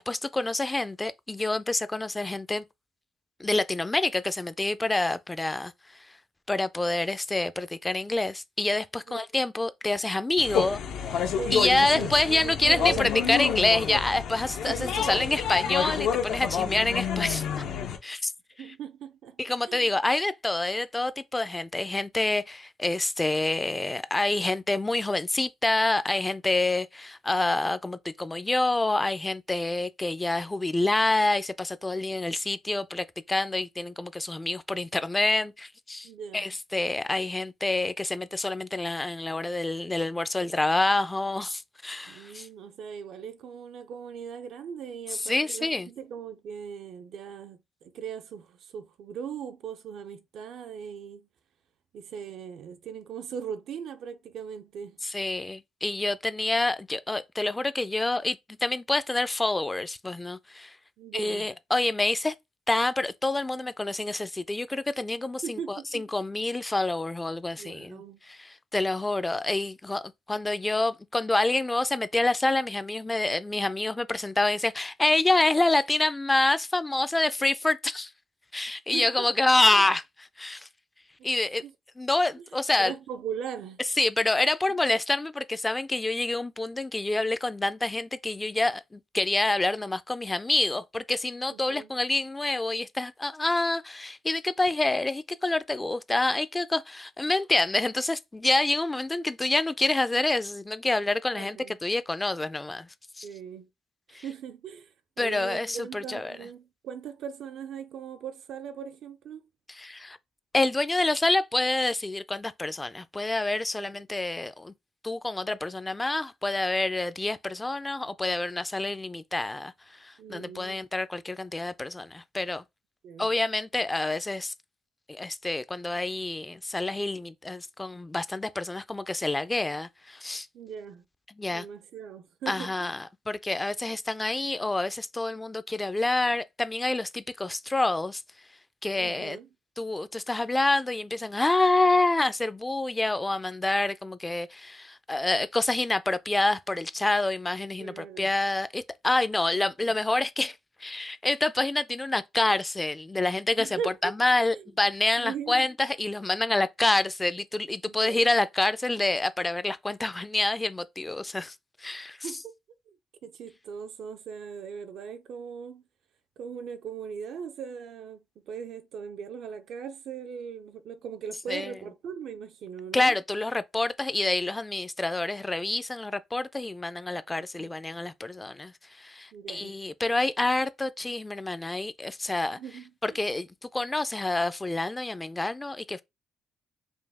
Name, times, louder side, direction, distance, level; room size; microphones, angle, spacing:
voice 1, 0.0-2.6 3.4-5.7 6.1-6.2 6.5-10.8 11.1-11.2 11.5-17.6 18.0-18.3 19.4-42.5 45.2-45.9 55.0-60.8 61.1-62.3 62.7-70.0 70.3-78.1 78.5-80.0 80.4-80.7 81.2-81.6 82.0-82.9 84.0-102.9 103.2-103.3 104.1-104.2 105.2-106.3 109.8-110.2 110.5-114.7 115.0-122.6 123.2-124.5 125.1-130.5 131.4-131.7 132.5-138.2 138.8-139.4 139.8-162.2 171.5-171.7 172.9-182.6 183.0-186.0, left 2 dB, 15° left, 0.4 m, -27 dB
sound 1, 10.4-18.0, left 8 dB, 80° left, 0.7 m, -29 dB
voice 2, 11.4-13.3 14.6-15.3 18.6-19.9 36.0-36.5 42.0-51.3 51.9-55.0 61.0-61.5 65.4-66.1 67.6-68.2 78.9-79.3 79.7-79.9 81.2-81.3 81.6-81.7 82.4-82.5 82.8-83.8 91.5-91.9 101.3-101.8 103.2-103.7 104.1-109.5 113.8-113.9 120.2-120.8 123.0-123.3 130.5-131.0 131.5-132.9 138.9-139.5 147.8-148.3 149.5-149.9 153.6-154.7 155.2-155.7 157.8-158.3 162.2-162.5 162.9-163.0 163.2-165.8 166.4-173.2 177.3-177.7 179.3-179.7 182.5-183.2, right 7 dB, 75° right, 0.5 m, -39 dB
5.2 x 2.3 x 3.4 m
cardioid pair, 90°, 0 cm